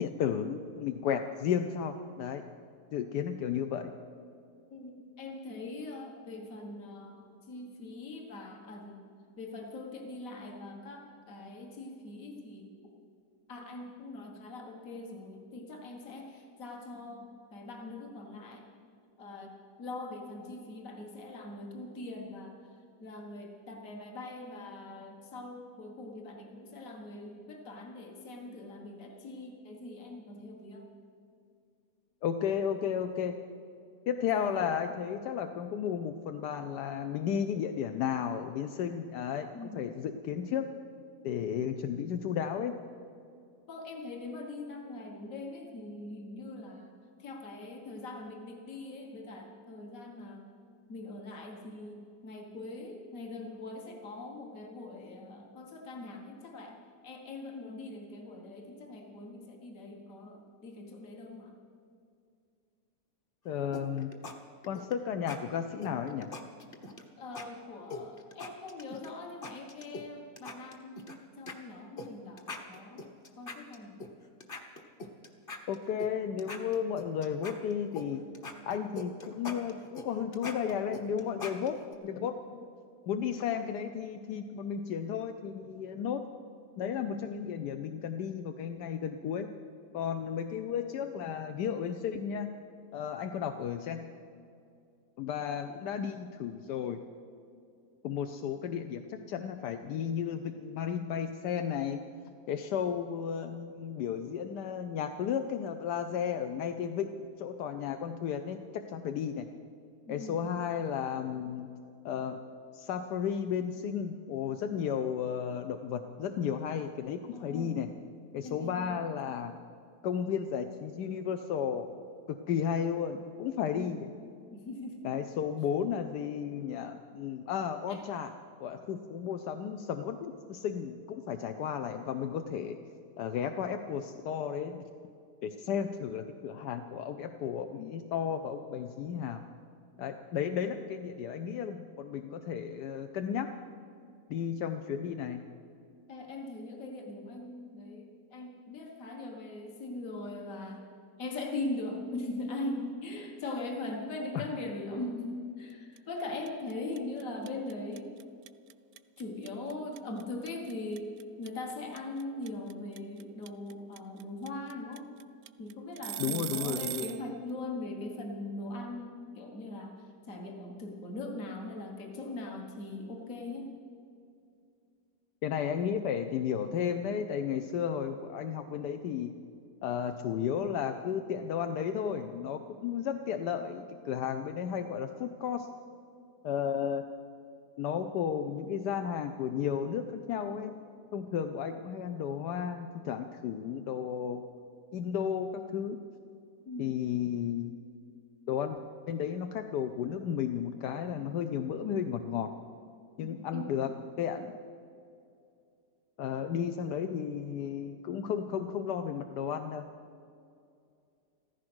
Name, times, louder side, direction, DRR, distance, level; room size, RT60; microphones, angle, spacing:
voice 1, 0.0-2.4 2.9-3.9 32.2-33.4 34.1-40.6 41.2-42.7 63.5-64.1 64.7-66.3 75.7-78.2 78.6-81.8 82.0-82.7 83.1-86.2 86.8-89.5 89.9-92.5 92.9-94.0 95.2-97.0 98.0-102.0 102.5-107.1 107.4-109.5 110.1-111.7 112.0-112.4 112.7-117.9 118.3-119.5 120.0-121.9 122.3-124.1 125.0-128.3 128.6-132.8 133.2-134.8 135.4-139.4 140.0-143.5 144.3-145.4 154.3-154.4 166.2-167.1 175.4-179.4 179.8-185.7 186.4-187.1 187.8-190.7 191.1-194.5 194.9-196.0 196.8-197.7 198.5-198.8 199.1-202.5 203.2-203.9 204.2-204.5 206.2-209.8, left 8 dB, 85° left, 7 dB, 1.3 m, -33 dB
voice 2, 4.7-9.0 9.4-12.9 13.5-18.6 19.2-22.7 23.0-30.9 34.3-34.7 39.5-39.9 43.7-46.9 47.2-50.4 50.9-56.8 57.0-61.5 67.2-73.0 73.4-74.0 90.7-90.9 110.1-110.5 117.3-117.9 118.4-119.1 123.7-124.1 124.5-125.1 127.9-128.0 146.1-150.9 151.2-158.1 159.2-161.1 161.4-165.1 165.6-173.7 196.7-196.9 203.2-203.9, left 2 dB, 55° left, 2 dB, 1.9 m, -41 dB
sound 1, 63.7-64.3 64.6-64.9 65.3-65.4 65.8-67.0 67.3-67.5 67.9-69.1 69.4-70.0 70.4-71.1 71.5-71.6 72.0-72.1 72.4-74.1 74.4-76.1 76.4-78.1 78.3-81.9, left 3 dB, 35° left, 1.3 m, -42 dB
sound 2, 156.0-156.2 156.5-167.2, right 14 dB, 85° right, 1.1 m, -39 dB
15.0 x 14.5 x 6.2 m, 2.4 s
omnidirectional pair, 1.7 m